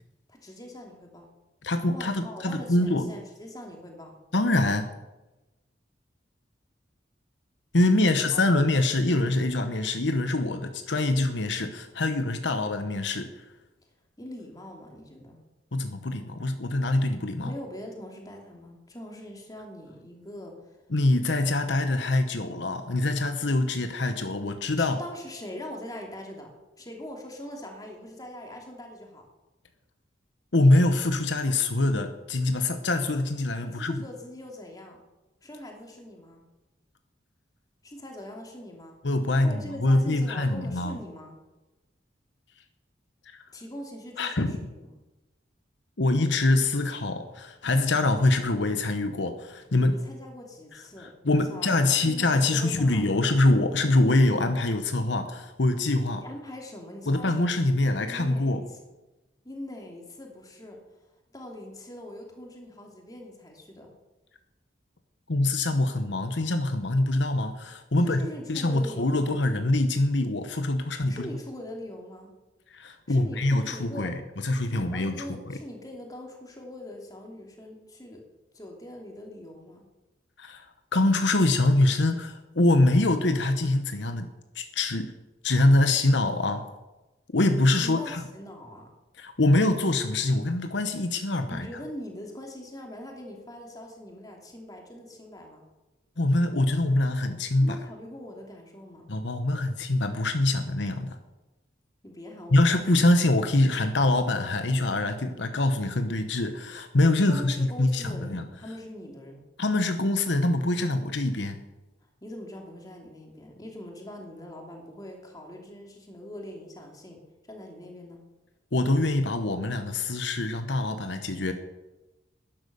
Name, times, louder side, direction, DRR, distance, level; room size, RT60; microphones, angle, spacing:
voice 1, 0.3-1.3 1.9-4.1 8.0-8.4 14.2-15.4 17.4-20.7 24.8-26.5 26.8-29.3 33.6-35.0 35.4-36.4 37.8-39.0 39.4-41.4 43.5-45.0 49.9-51.1 51.5-53.1 56.2-57.6 58.1-58.8 59.4-60.8 61.3-63.9 68.0-69.4 71.1-72.3 73.1-74.1 74.7-78.2 78.5-79.8 87.8-88.9 91.5-95.6 97.6-99.1 102.0-102.8 107.3-109.5 112.2-117.2 117.5-118.3, left 1 dB, 20° left, 1 dB, 2.8 m, -42 dB
voice 2, 1.6-3.1 4.3-4.9 7.7-13.4 15.7-17.5 20.9-25.0 30.5-34.0 39.0-41.0 44.2-44.5 46.0-50.0 51.0-56.2 57.1-58.7 65.3-68.2 68.5-71.2 72.7-74.1 74.4-75.6 80.4-80.7 80.9-84.3 84.5-85.1 85.4-86.7 87.3-88.2 89.2-91.7 96.2-97.8 99.1-101.2 102.5-108.5 109.6-111.6 118.7-121.5, left 2 dB, 75° left, 8 dB, 1.0 m, -24 dB
12.0 x 10.5 x 6.8 m, 1.1 s
head